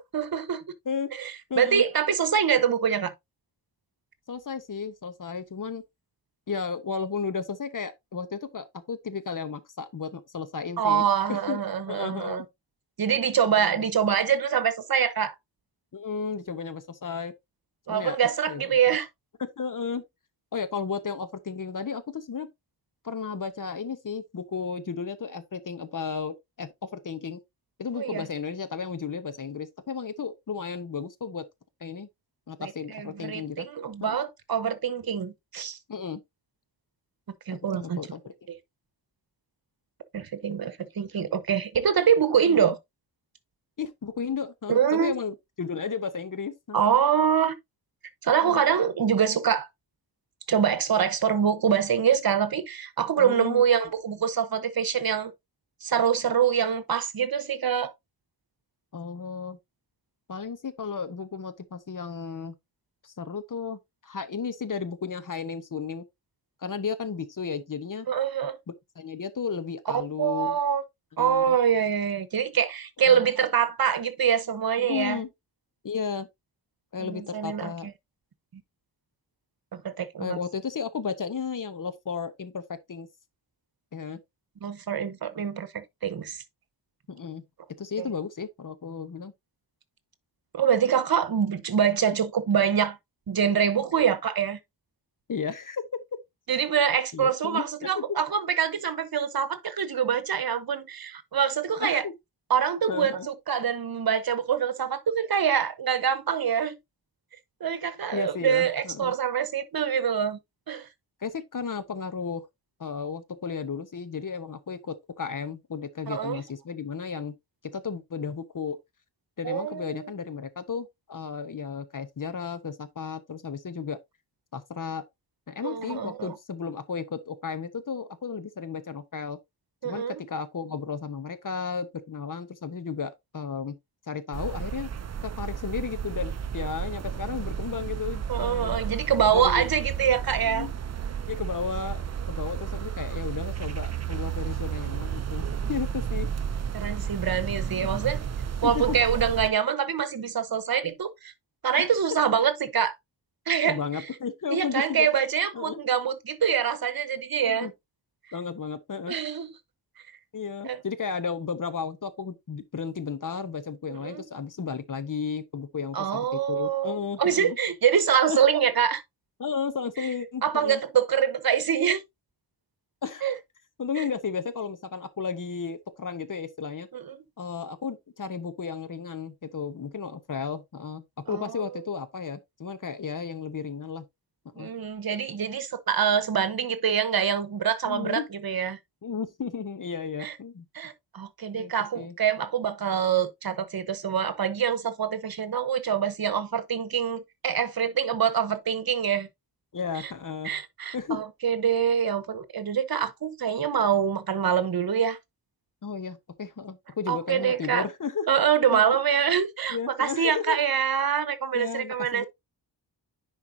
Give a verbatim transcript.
Hmm, Berarti hmm. tapi selesai nggak itu bukunya, Kak? Selesai sih, selesai. Cuman ya walaupun udah selesai kayak waktu itu Kak, aku tipikal yang maksa buat selesaiin sih. Oh, heeh, heeh, heeh. Jadi dicoba dicoba aja dulu sampai selesai ya, Kak? Mm, dicoba sampai selesai. Cuman Walaupun ya, nggak serak gitu ya. Oh ya, kalau buat yang overthinking tadi, aku tuh sebenarnya pernah baca ini sih, buku judulnya tuh Everything About Overthinking. Itu Oh buku iya. bahasa Indonesia, tapi yang judulnya bahasa Inggris. Tapi emang itu lumayan bagus kok buat eh, ini Like ngatasin overthinking gitu. everything about overthinking. Mm-mm. Oke, aku Everything akan about coba overthinking. deh. Everything about overthinking. Oke, itu tapi buku Indo. Ih, buku Indo. Hah, Tapi Hmm. emang judulnya aja bahasa Inggris. Hah. Oh, soalnya aku kadang juga suka coba explore-explore buku bahasa Inggris kan, tapi aku belum Hmm. nemu yang buku-buku self motivation yang seru-seru yang pas gitu sih, Kak. Oh, paling sih kalau buku motivasi yang seru tuh ha, ini sih dari bukunya Haenim Sunim. Karena dia kan biksu ya, jadinya Heeh. bahasanya dia tuh lebih halus. Oh, Hmm. oh ya ya, ya. Jadi kayak kayak lebih tertata gitu ya semuanya ya. Mm, Iya, kayak lebih Hmm, Senin, tertata. oke. Oke, take Kayak notes. waktu itu sih aku bacanya yang Love for Imperfect Things. Ya, Love for imper- imperfect things. mm-mm. Itu sih itu Oke. bagus sih kalau aku bilang. Oh, berarti kakak b- baca cukup banyak genre buku ya, Kak ya? Iya, Jadi benar iya explore semua. sih. Maksudnya aku aku sampai kaget sampai filsafat kakak juga baca ya ampun. Maksudku kayak orang tuh buat suka dan membaca buku filsafat tuh kan kayak nggak gampang ya. Tapi kakak Iya sih udah ya. explore Heeh. sampai situ gitu loh. Kayak sih karena pengaruh eh, waktu kuliah dulu sih. Jadi emang aku ikut U K M, unit kegiatan Heeh. mahasiswa, di mana yang kita tuh bedah buku. Dan emang Oh, kebanyakan dari mereka tuh eh, ya kayak sejarah, filsafat, terus habis itu juga sastra. Nah emang sih waktu heeh, sebelum aku ikut U K M itu tuh aku lebih sering baca novel. Cuman heeh. ketika aku ngobrol sama mereka, berkenalan, terus habis itu juga em, cari tahu, akhirnya tertarik sendiri gitu. Dan ya nyampe sekarang berkembang gitu. Heeh, Eh, heeh. Jadi ke bawah dari aja gitu ya, Kak ya. dia ke bawah ke bawah terus aku kayak ya udahlah coba keluar dari zona nyaman gitu. Itu sih. Keren sih, berani sih. Maksudnya walaupun kayak udah nggak nyaman tapi masih bisa selesaiin itu karena itu susah banget sih, Kak. Kayak Banget. iya kan, Juga. kayak bacanya mood nggak mood gitu ya rasanya jadinya ya. Banget banget. Iya, jadi kayak ada beberapa waktu aku di- berhenti bentar baca buku yang lain, Mm-mm. terus abis itu balik lagi ke buku yang filsafat itu. Oh, oh jadi, jadi selang-seling ya, Kak? Selang-seling. Apa nggak ketuker itu Kak isinya? Untungnya enggak sih, biasanya kalau misalkan aku lagi tukeran gitu ya istilahnya, Mm-mm. eh, aku cari buku yang ringan gitu, mungkin novel. eh, aku lupa sih waktu Oh, itu apa ya, cuman kayak ya yang lebih ringan lah. Heeh. hmm, jadi jadi seta- eh, sebanding gitu ya, nggak yang berat sama berat gitu ya. Iya iya, Oke deh itu Kak, aku sih. kayak aku bakal catat sih itu semua. Apalagi yang self motivation itu aku coba sih yang overthinking, eh everything about overthinking ya. Ya, heeh. Oke deh, ya ampun. Ya udah deh Kak, aku kayaknya mau makan malam dulu ya. Oh iya, oke. heeh. Aku juga Oke kayaknya deh mau Kak. tidur. Eh, eh, udah malam ya. Iya, Makasih ya Kak ya, iya, makasih. rekomendasi-rekomendasi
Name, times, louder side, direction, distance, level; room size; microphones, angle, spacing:
voice 1, 0.1-0.6 1.2-3.1 10.8-12.4 13.0-15.3 17.9-19.1 28.0-28.2 32.6-35.8 37.5-38.0 38.5-38.6 40.1-42.8 44.7-45.1 46.7-47.5 48.2-49.7 50.5-55.3 55.8-57.9 68.1-68.6 69.9-70.8 71.2-75.2 77.0-77.9 79.7-80.4 84.6-86.4 88.0-88.1 90.5-93.0 93.3-94.6 96.5-102.0 102.5-106.8 107.6-110.4 110.7-110.9 116.1-116.4 119.4-120.1 125.6-126.3 129.8-130.2 138.3-140.7 146.7-148.2 148.6-151.3 151.6-152.9 153.5-153.8 154.5-157.7 159.1-159.5 160.6-160.8 164.0-164.2 165.9-169.0 170.4-172.0 173.2-173.3 174.0-174.1 176.9-177.2 181.3-181.6 184.6-188.8 190.2-190.3 190.7-199.3 200.0-200.1 200.4-205.2 207.1-207.9 208.3-212.2, right 8 dB, 55° right, 1.0 m, -25 dB
voice 2, 1.5-1.8 4.3-5.8 6.5-11.6 11.9-12.4 13.6-13.9 15.9-17.3 17.9-18.2 18.5-19.0 19.6-20.0 20.5-22.5 23.0-27.4 27.8-31.4 31.8-32.1 32.5-33.7 34.0-34.2 35.9-36.2 37.5-38.2 42.4-42.7 43.8-47.0 48.3-48.6 53.2-53.6 58.9-59.6 60.3-62.6 63.0-66.0 66.6-68.1 69.0-70.6 71.2-71.5 73.0-73.2 74.8-75.3 75.8-76.3 76.9-77.9 80.2-83.1 83.9-84.2 87.1-87.4 87.8-89.3 92.1-92.2 95.3-95.8 97.1-98.2 101.8-102.1 102.9-103.3 108.1-109.1 111.2-112.5 112.8-117.4 117.6-118.8 119.4-124.0 124.5-125.0 125.5-129.4 129.8-133.8 134.1-134.9 135.2-138.8 139.3-139.7 140.4-140.7 141.3-146.3 147.9-148.1 148.6-149.0 153.6-155.1 155.5-155.8 157.4-157.7 158.3-159.1 160.3-167.6 168.3-168.4 169.4-170.8 173.0-173.3 173.8-176.9 177.4-184.0 184.6-184.7 187.8-188.3 189.0-190.7 191.5-192.2 199.7-200.5 200.9-201.2 205.8-208.3 208.7-209.0 209.7-210.6 211.5-212.2, left 6 dB, 45° left, 0.8 m, -33 dB
sound 1, 134.3-149.5, right 8 dB, 40° right, 0.4 m, -32 dB
10.0 x 4.5 x 2.6 m
wide cardioid pair, 155°, 44 cm